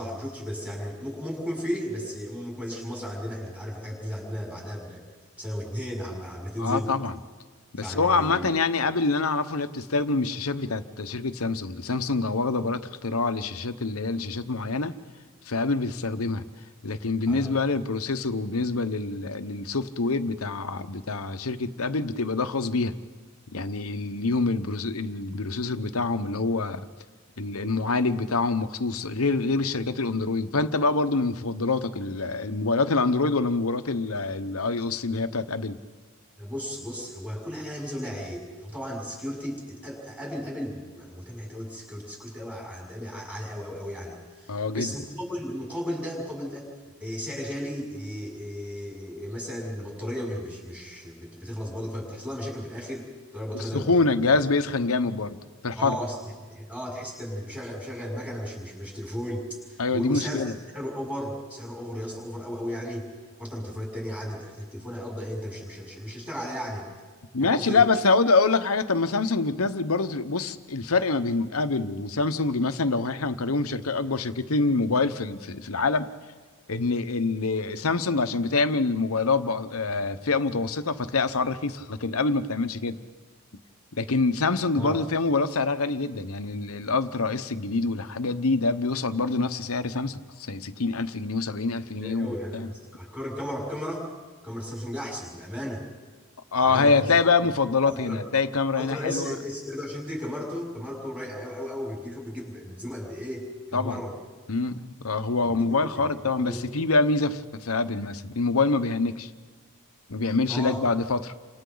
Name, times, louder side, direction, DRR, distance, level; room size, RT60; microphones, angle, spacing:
voice 1, 0.0-5.0 5.4-6.9 7.8-8.5 17.3-17.5 36.4-46.7 47.0-53.9 55.8-56.2 56.5-63.1 63.4-66.9 67.4-67.8 84.8-85.0 92.0-94.1 94.4-95.9 96.6-97.0 97.9-98.2 98.7-104.1 105.4-105.8 106.4-106.6 110.5-110.8, equal, 5° right, -3 dB, 6.4 m, -35 dB
voice 2, 6.6-7.2 7.7-14.9 15.5-16.4 16.8-23.0 23.5-26.8 27.4-35.8 44.5-44.9 53.5-55.4 55.6-56.0 59.8-60.5 67.3-76.1 76.7-83.0 84.0-92.7 96.5-99.3 103.7-104.0 104.5-109.3 110.1-111.3, left 3 dB, 85° left, 10 dB, 1.1 m, -25 dB
29.5 x 26.5 x 4.0 m, 1.5 s
head